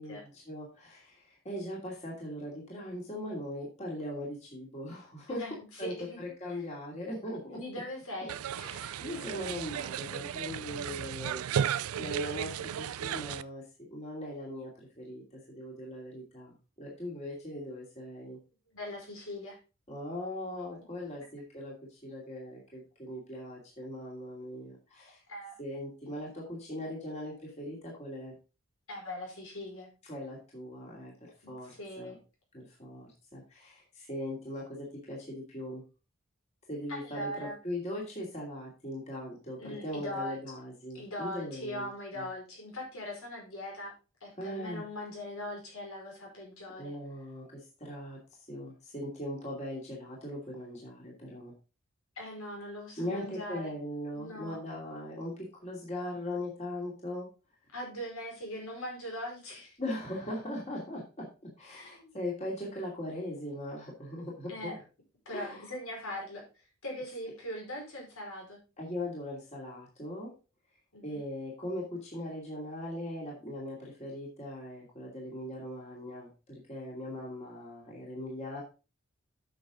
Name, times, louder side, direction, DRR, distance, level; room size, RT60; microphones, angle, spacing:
voice 1, 0.0-5.5 5.8-7.6 8.6-18.4 19.9-25.2 25.6-28.4 30.1-32.2 32.5-35.8 36.7-42.3 44.4-44.8 46.8-48.2 48.5-51.5 53.0-57.3 59.8-61.3 61.6-64.8 65.3-65.7 68.8-70.3 71.0-78.6, left 1 dB, 30° left, -3 dB, 2.6 m, -40 dB
voice 2, 5.8-6.2 7.5-8.3 18.7-19.6 25.3-25.6 28.9-29.9 31.4-32.1 36.9-37.6 39.6-40.4 40.9-43.9 44.2-46.9 52.1-53.7 54.1-54.6 57.7-59.8 61.7-62.1 64.5-64.7 65.2-66.4 66.8-68.6 70.9-71.3, left 1 dB, 80° left, 0 dB, 5.1 m, -40 dB
sound 1, 8.3-13.4, right 9 dB, 85° right, 0.4 m, -34 dB
9.3 x 6.6 x 3.8 m, 0.32 s
head